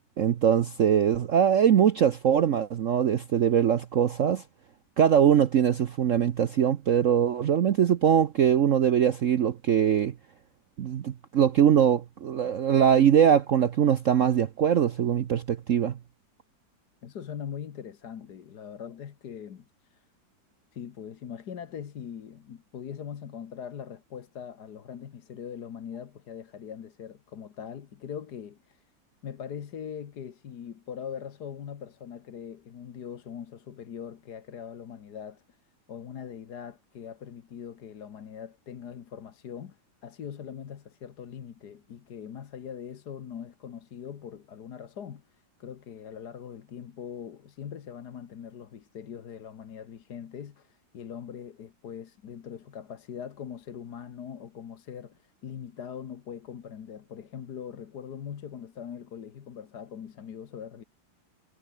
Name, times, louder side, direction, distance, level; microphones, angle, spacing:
voice 1, 0.2-4.4 5.0-10.1 10.8-16.0, right 9 dB, 55° right, 0.9 m, -22 dB
voice 2, 17.0-20.1 20.7-28.8 29.2-35.4 35.9-60.8, left 8 dB, 60° left, 1.8 m, -41 dB
omnidirectional pair, 2.1 m